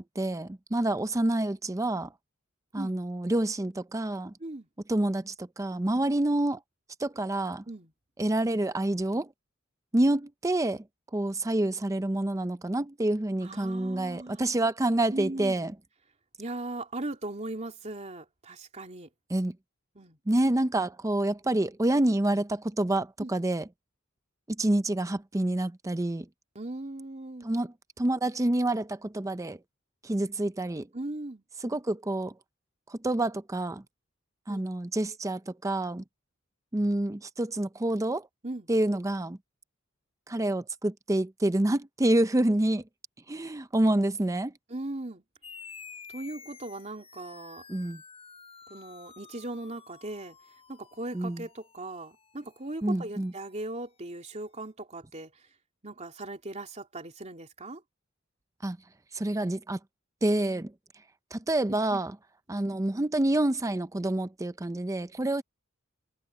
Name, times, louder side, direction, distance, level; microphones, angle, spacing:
voice 1, 0.0-2.1 2.7-4.3 4.9-6.6 7.0-7.6 8.2-9.3 9.9-10.8 11.1-15.8 19.3-19.5 20.3-23.7 24.6-26.3 27.4-29.6 30.0-30.9 31.6-32.3 32.9-33.8 34.5-36.0 36.7-38.3 38.7-39.4 40.3-42.8 43.3-44.5 47.7-48.0 51.1-51.5 52.8-53.3 58.6-58.8 59.1-59.8 60.2-60.7 61.3-62.2 62.5-65.4, right 1 dB, 15° right, 0.5 m, -27 dB
voice 2, 13.4-14.4 15.1-15.6 16.4-19.1 19.9-20.2 23.2-23.4 26.5-27.6 30.9-31.4 34.5-34.7 38.4-38.7 44.7-45.2 46.1-47.6 48.7-50.4 50.7-55.3 55.8-57.8 61.7-62.0, right 2 dB, 35° right, 3.0 m, -38 dB
sound 1, 45.4-54.3, left 6 dB, 30° left, 6.4 m, -51 dB
head